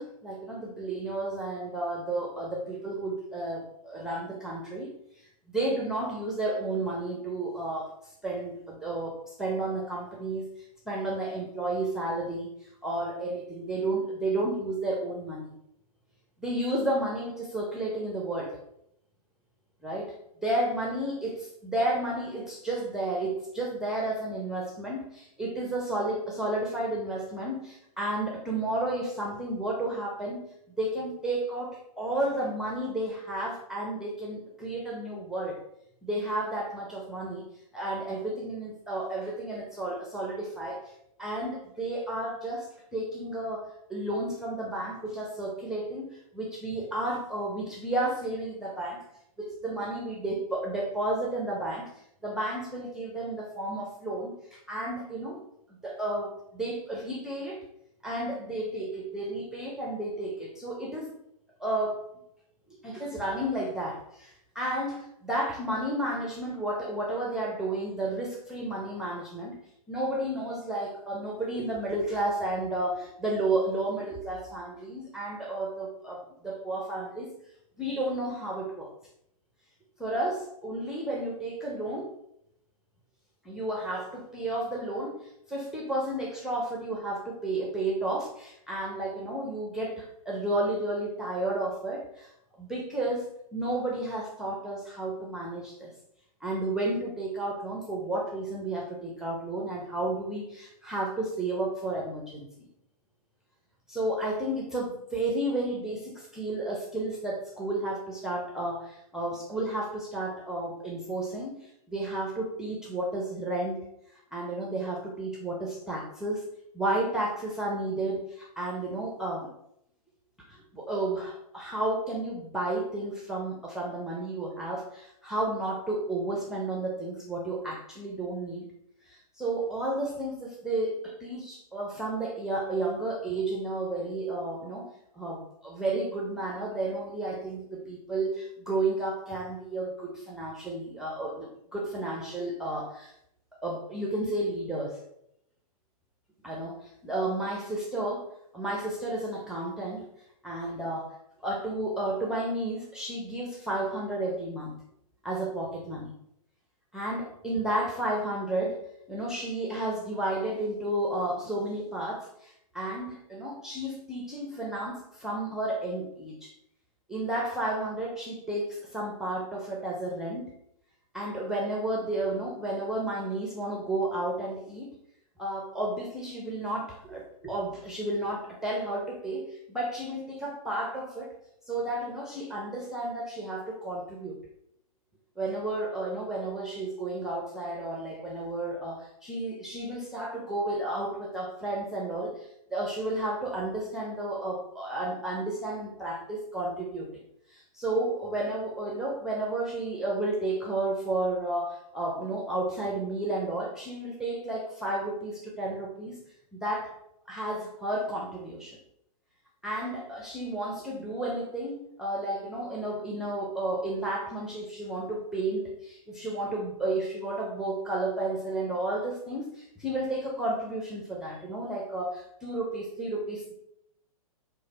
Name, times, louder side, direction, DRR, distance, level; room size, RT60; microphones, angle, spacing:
voice 1, 0.0-5.3 5.5-15.5 16.4-18.6 19.8-30.4 30.8-35.6 36.0-37.4 37.7-40.9 41.2-49.1 49.4-55.4 55.8-57.7 58.0-61.2 61.6-62.0 62.8-69.6 69.9-77.3 77.8-78.9 80.0-82.1 83.4-92.3 92.6-95.9 96.4-102.7 103.9-113.8 114.1-119.5 120.5-128.7 129.0-143.1 143.6-145.0 146.4-150.1 150.4-154.8 155.2-156.1 156.9-166.5 167.1-170.5 171.1-174.9 175.4-181.4 181.7-184.4 185.4-197.2 197.5-206.2 206.5-206.9 207.3-208.8 209.6-223.5, right 2 dB, 5° right, -2 dB, 0.4 m, -32 dB
3.1 x 2.4 x 4.0 m, 0.76 s
hypercardioid pair, 125°, 19 cm